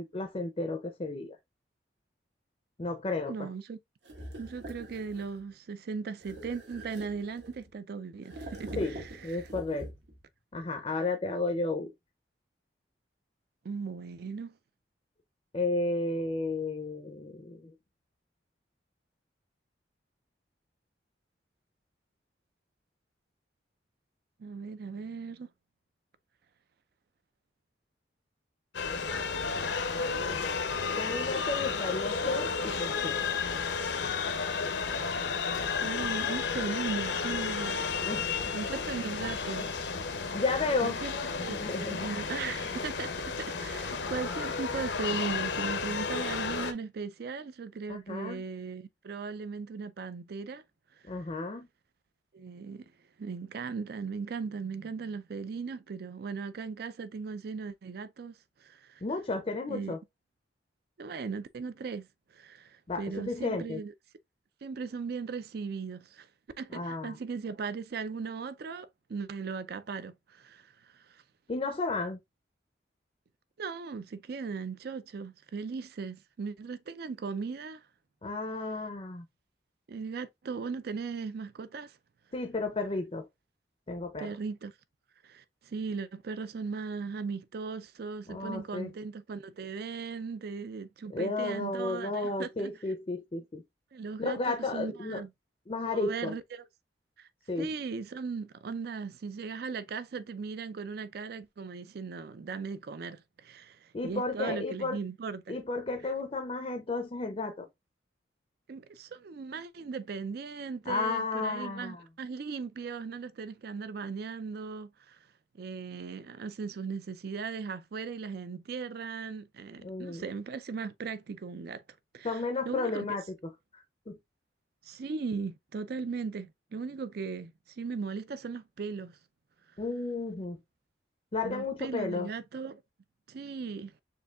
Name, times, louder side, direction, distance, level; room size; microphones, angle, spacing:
voice 1, 0.0-1.4 2.8-3.5 8.8-9.0 9.2-9.9 10.5-11.9 15.5-17.7 31.0-33.2 38.0-38.5 40.3-41.0 41.4-42.1 47.9-48.4 51.1-51.7 59.0-60.0 62.9-63.8 66.7-67.2 71.5-72.2 78.2-79.2 82.3-83.3 83.9-84.3 88.3-88.9 91.1-93.6 94.2-95.2 95.7-96.3 97.5-97.7 103.9-105.0 105.5-107.7 110.9-112.0 119.8-120.2 122.2-124.2 129.8-130.6 131.3-132.3, left 3 dB, 30° left, 0.5 m, -33 dB
voice 2, 3.3-3.8 4.4-9.5 13.6-14.6 24.4-25.5 35.8-37.8 38.5-39.7 40.1-40.3 40.8-41.1 41.4-50.6 52.3-52.9 53.2-58.4 58.6-59.0 59.7-59.9 61.0-63.9 64.6-66.3 66.6-71.2 73.6-77.8 79.9-82.0 84.2-84.7 85.2-92.7 93.9-95.3 95.9-96.6 97.2-97.3 97.6-105.6 108.7-115.2 115.5-121.8 122.1-123.1 124.8-129.2 131.4-132.8 133.3-133.9, right 5 dB, 55° right, 0.4 m, -38 dB
sound 1, 4.0-5.4 6.2-7.7 8.2-10.2, right 1 dB, 75° right, 1.3 m, -44 dB
sound 2, 28.7-46.7, left 5 dB, 70° left, 0.6 m, -32 dB
6.5 x 2.7 x 2.3 m
head